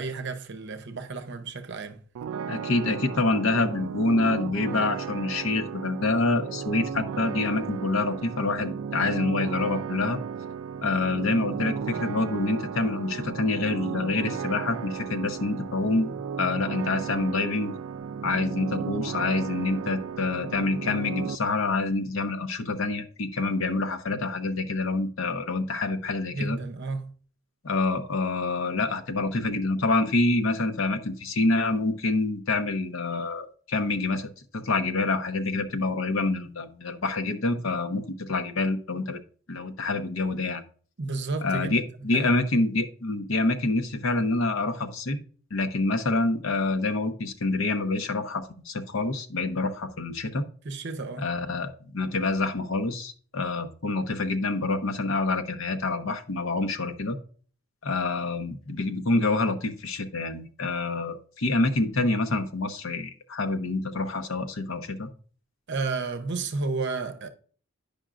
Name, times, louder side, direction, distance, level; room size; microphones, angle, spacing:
voice 1, 0.0-2.0 26.3-27.1 41.0-41.7 42.1-42.3 50.6-51.3 65.7-67.3, right 3 dB, 60° right, 0.7 m, -32 dB
sound 1, 2.1-21.4, right 6 dB, 85° right, 0.3 m, -34 dB
voice 2, 2.5-10.2 10.8-16.1 16.4-17.7 18.2-26.6 27.6-39.2 39.5-40.6 41.4-45.2 45.5-50.4 51.2-57.2 57.8-65.1, left 3 dB, 75° left, 0.8 m, -27 dB
10.0 x 5.2 x 2.5 m
head